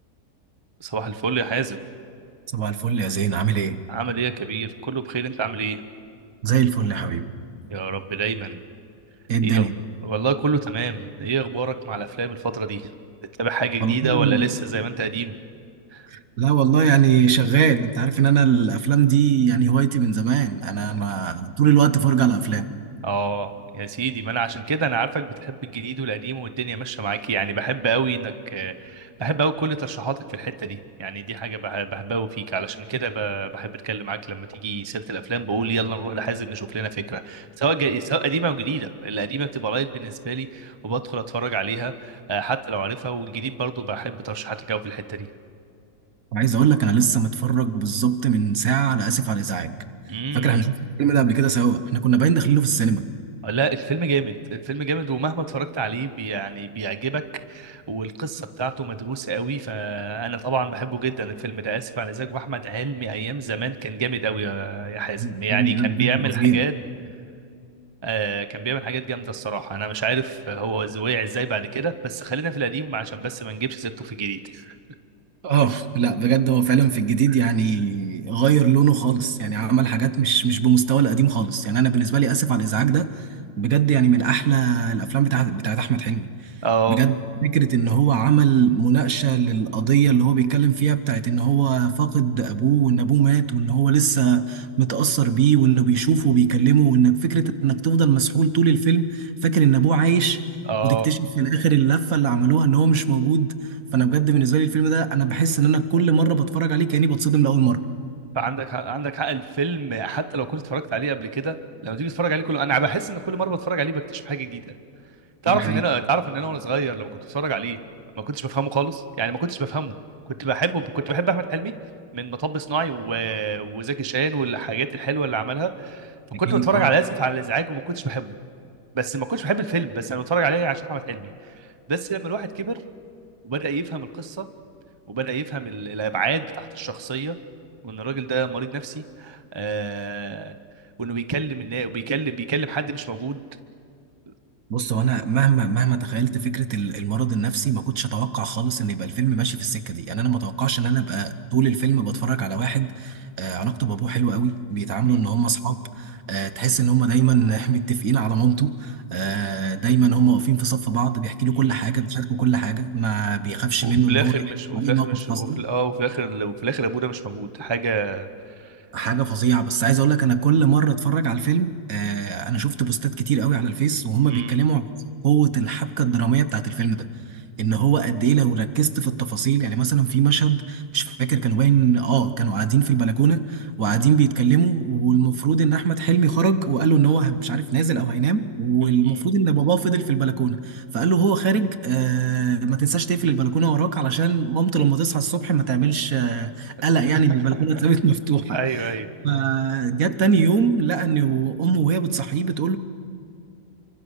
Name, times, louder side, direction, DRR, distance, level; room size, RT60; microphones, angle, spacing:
voice 1, 0.8-1.8 3.9-5.8 7.7-8.6 9.4-9.7 10.0-12.9 13.4-15.3 15.9-16.1 23.0-45.3 50.1-50.7 53.4-57.2 57.5-66.7 68.0-74.7 86.6-87.0 100.7-101.1 108.3-111.6 111.8-114.6 115.4-117.8 118.1-120.0 120.4-121.7 122.1-128.4 128.9-132.9 133.4-134.5 135.1-137.4 137.8-140.6 141.0-143.4 154.9-155.2 161.5-161.8 163.8-168.3 168.6-168.8 174.3-174.6 188.8-189.3 197.0-197.2 197.5-197.8 198.5-199.1 201.2-201.3, right 5 dB, 25° right, 10 dB, 0.5 m, -27 dB
voice 2, 2.5-3.8 6.4-7.3 9.3-9.8 13.8-14.5 16.1-22.7 46.3-49.8 50.3-53.1 65.2-66.6 75.4-83.1 83.6-86.3 86.9-87.2 87.4-100.4 100.8-103.5 103.9-107.8 115.5-115.8 126.5-126.9 144.7-164.4 164.7-165.6 168.9-174.8 175.2-177.1 177.6-198.6 199.2-202.8, right 8 dB, 60° right, 12 dB, 1.3 m, -20 dB
28.0 x 25.0 x 6.5 m, 2.6 s
omnidirectional pair, 1.8 m